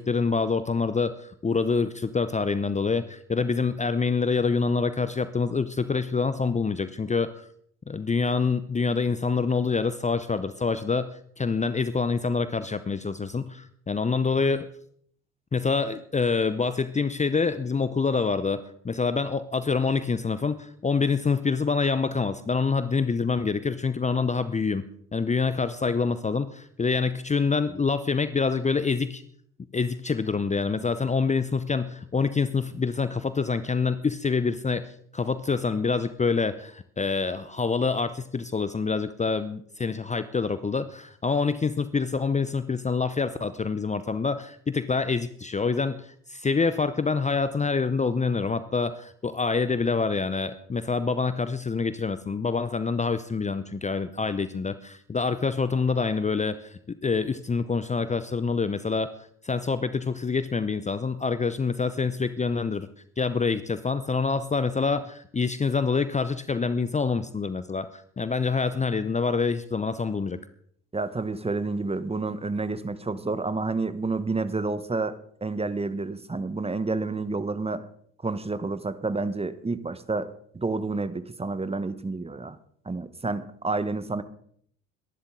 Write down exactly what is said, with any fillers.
bazı ortamlarda uğradığı ırkçılıklar tarihinden dolayı ya da bizim Ermenilere ya da Yunanlara karşı yaptığımız ırkçılıklara hiçbir zaman son bulmayacak. Çünkü dünyanın dünyada insanların olduğu yerde savaş vardır. Savaşı da kendinden ezik olan insanlara karşı yapmaya çalışırsın. Yani ondan dolayı mesela e, bahsettiğim şey de bizim okulda da vardı. Mesela ben atıyorum on ikinci sınıfım. on birinci sınıf birisi bana yan bakamaz. Ben onun haddini bildirmem gerekir. Çünkü ben ondan daha büyüğüm. Yani büyüğüne karşı saygılaması lazım. Bir de yani küçüğünden laf yemek birazcık böyle ezik ezikçe bir durumdu yani. Mesela sen on birinci sınıfken on ikinci sınıf birisine kafa atıyorsan, kendinden üst seviye birisine kafa atıyorsan birazcık böyle e, havalı artist birisi oluyorsun. Birazcık da seni hype'liyorlar okulda. Ama on ikinci sınıf birisi on birinci sınıf birisinden laf yerse atıyorum bizim ortamda bir tık daha ezik düşüyor. O yüzden seviye farkı ben hayatın her yerinde olduğunu inanıyorum. Hatta bu ailede bile var yani. Mesela babana karşı sözünü geçiremezsin. Baban senden daha üstün bir canlı çünkü aile, aile içinde. Ya da arkadaş ortamında da aynı böyle e, üstünlük konuşan arkadaşların oluyor. Mesela sen sohbette çok sizi geçmeyen bir insansın. Arkadaşın mesela seni sürekli yönlendirir. Gel buraya gideceğiz falan. Sen ona asla mesela ilişkinizden dolayı karşı çıkabilen bir insan olmamışsındır mesela. Yani bence hayatın her yerinde var ve hiçbir zaman son bulmayacak. Ya tabii söylediğin gibi bunun önüne geçmek çok zor ama hani bunu bir nebze de olsa engelleyebiliriz. Hani bunu engellemenin yollarını konuşacak olursak da bence ilk başta doğduğun evdeki sana verilen eğitim geliyor ya. Hani sen ailenin sana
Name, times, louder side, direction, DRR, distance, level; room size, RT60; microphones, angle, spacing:
voice 1, 0.0-7.5 7.9-14.7 15.5-24.8 25.1-29.2 29.7-34.8 35.1-59.1 59.4-62.9 63.2-70.4, left 4 dB, 20° left, 13 dB, 0.8 m, -26 dB
voice 2, 70.9-75.1 75.4-77.9 78.2-80.3 80.5-82.6 82.8-84.2, right 3 dB, 15° right, 13 dB, 1.1 m, -29 dB
22.5 x 11.0 x 3.8 m, 0.63 s
figure-of-eight pair, 50°, 37 cm